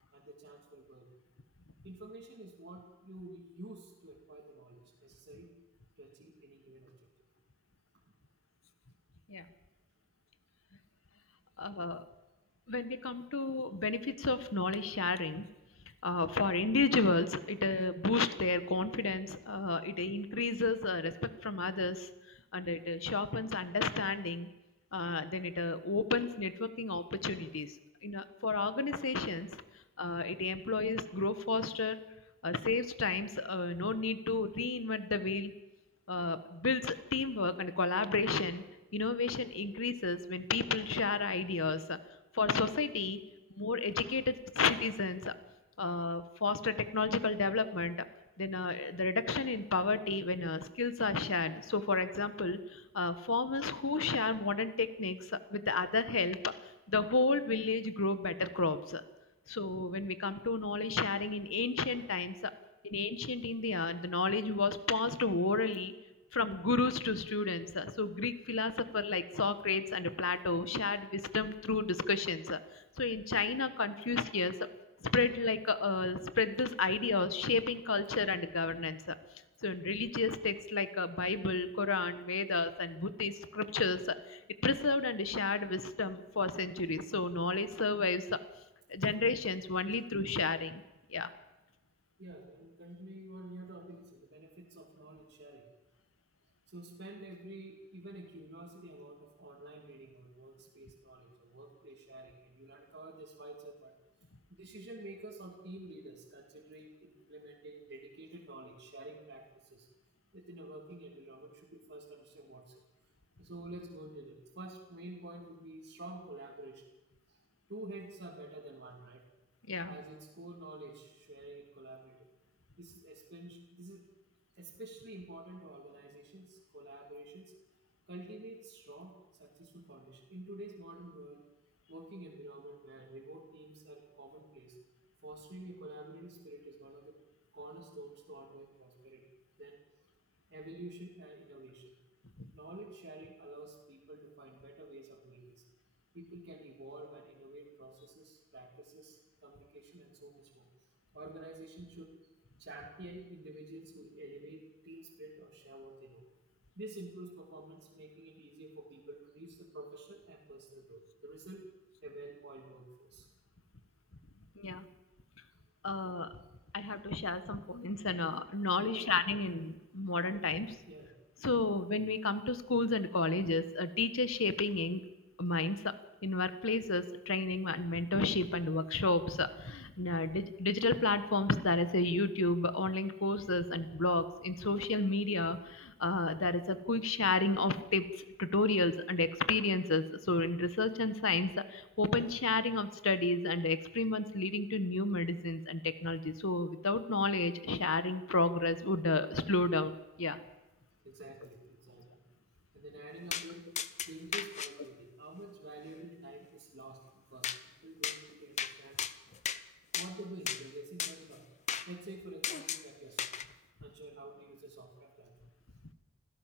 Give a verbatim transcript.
and the chance for learning. Information is what you use to acquire the knowledge necessary to achieve any given objective. Yeah. Uh, when we come to benefits of knowledge sharing, uh, for individuals, it uh, boosts their confidence, uh, it increases uh, respect from others, and it uh, sharpens understanding. Uh, then it uh, opens networking opportunities. In, uh, for organizations, uh, it employs grow faster, uh, saves times, uh, no need to reinvent the wheel, uh, builds teamwork and collaboration. Innovation increases when people share ideas. For society, more educated citizens, uh, faster technological development, then uh, the reduction in poverty when uh, skills are shared. So, for example, uh, farmers who share modern techniques with the other help, the whole village grow better crops. So when we come to knowledge sharing in ancient times, uh, in ancient India, the knowledge was passed orally from gurus to students. Uh, So Greek philosophers like Socrates and Plato shared wisdom through discussions. Uh, So in China, Confucius spread like uh, uh, spread this idea of shaping culture and governance. Uh, So in religious texts like uh, Bible, Quran, Vedas, and Buddhist scriptures, uh, it preserved and shared wisdom for centuries. So knowledge survives uh, generations only through sharing. Yeah. Yeah, then continuing on your topic, so the benefits of knowledge sharing. So spend every even a curiosity amount of online reading on workspace knowledge or workplace sharing, and you'll uncover this mindset that decision makers or team leaders considering implementing dedicated knowledge sharing practices within a working environment should be first understand what's it. So let's go into it. First main point would be strong collaboration. Two heads are better than one, right? Yeah. As its core knowledge, sharing it collaborative. This is especially this is especially important to organizations, collaborations, cultivate strong, successful foundation. In today's modern world, working environment where remote teams are commonplace, fostering a collaborative spirit is one of the cornerstones to ongoing prosperity. Then evolution and innovation. Knowledge sharing allows people to find better ways of doing this. People can evolve and innovate processes, practices, communication, and so much more. Organizations should champion individuals who elevate team spirit or share what they know. This improves performance, making it easier for people to reach the professional and personal goals. The result, a well-oiled workforce. Yeah. Uh, I have to share some points and uh, knowledge sharing in modern times. Yeah. So, when we come to schools and colleges, uh, teachers shaping young minds uh, in workplaces, training and mentorship and workshops, uh, in, uh, dig- digital platforms, there is a YouTube, online courses and blogs. In social media, uh, there is a quick sharing of tips, tutorials, and experiences. So, in research and science, uh, open sharing of studies and experiments leading to new medicines and technology. So, without knowledge, sharing progress would uh, slow down. Yeah. Exactly, exactly. And then adding up here, the increased productivity. How much valuable time is lost because people don't really understand what to do in the basic concept. Let's say, for example, that you're unsure how to use a software platform.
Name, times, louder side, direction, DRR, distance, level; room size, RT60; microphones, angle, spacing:
voice 1, 0.1-1.2 1.8-5.5 6.0-7.1 92.2-95.7 96.7-103.9 104.6-109.9 110.3-112.8 113.4-116.8 117.3-117.4 117.7-119.2 119.9-122.3 122.8-124.0 124.6-127.5 128.1-129.1 129.4-131.4 131.9-134.8 135.2-137.2 137.5-139.2 139.6-140.0 140.5-141.9 142.5-145.6 146.1-152.3 152.6-156.2 156.8-161.6 162.0-163.3 168.8-169.1 170.5-170.6 170.9-171.2 201.0-202.2 202.7-203.7 204.0-209.0 209.9-211.5 211.9-213.4 213.8-215.3, right 1 dB, 55° right, -3 dB, 2.8 m, -49 dB
voice 2, 11.6-12.0 12.7-15.4 16.0-22.1 22.5-24.5 24.9-27.7 28.0-29.6 30.0-32.0 32.4-35.5 36.1-38.6 38.9-42.0 42.3-43.2 43.6-45.3 45.8-48.0 48.4-56.5 56.9-59.0 59.5-62.5 62.8-65.9 66.3-72.6 73.0-74.5 75.1-79.1 79.6-88.4 88.9-90.8 91.1-91.3 119.7-119.9 164.6-164.9 165.8-166.3 166.7-170.7 171.4-175.0 175.4-175.9 176.2-200.4, left 3 dB, 85° left, 13 dB, 1.4 m, -32 dB
sound 1, 203.3-203.5 203.8-204.7 207.4-207.6 208.0-208.2 208.6-208.7 209.0-209.6 209.9-210.1 210.5-210.6 211.0-211.1 211.7-211.9 212.4-212.8 213.2-213.5, left 8 dB, 35° left, 0.8 m, -35 dB
26.0 x 16.5 x 7.6 m, 1.0 s
head